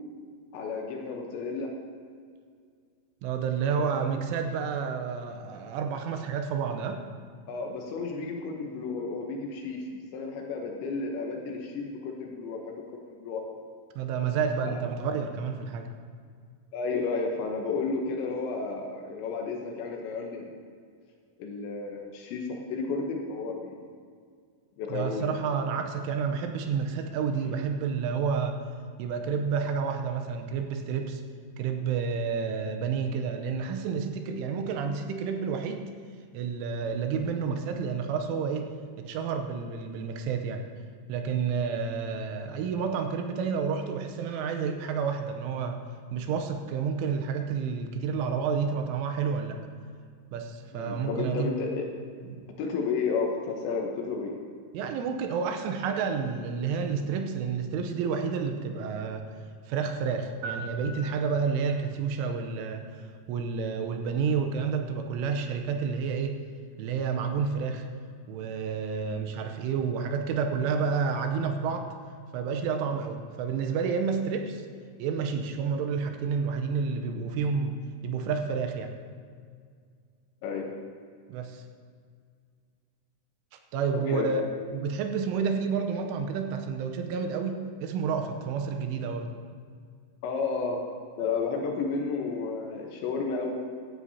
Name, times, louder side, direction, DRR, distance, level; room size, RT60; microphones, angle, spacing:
voice 1, 0.5-1.7 3.8-3.9 7.5-9.9 10.1-13.4 14.6-14.7 16.7-20.5 21.4-23.8 24.8-25.3 50.7-51.9 52.6-54.3 69.1-69.3 80.4-80.7 83.9-84.3 90.2-90.8 91.2-93.5, left 4 dB, 75° left, 1 dB, 3.0 m, -32 dB
voice 2, 3.2-7.0 14.0-15.9 24.9-28.6 29.0-31.2 31.6-35.9 36.3-38.7 39.0-40.6 41.1-45.8 46.1-49.6 50.3-51.5 52.3-52.4 54.7-59.3 59.7-66.4 66.8-67.8 68.3-71.9 72.3-74.7 75.0-78.9 81.3-81.6 83.7-84.4 84.7-89.3, right 6 dB, 80° right, 5 dB, 3.1 m, -30 dB
sound 1, 60.4-61.9, right 3 dB, 55° right, 2.2 m, -40 dB
16.5 x 13.0 x 2.8 m, 2.1 s
omnidirectional pair, 5.9 m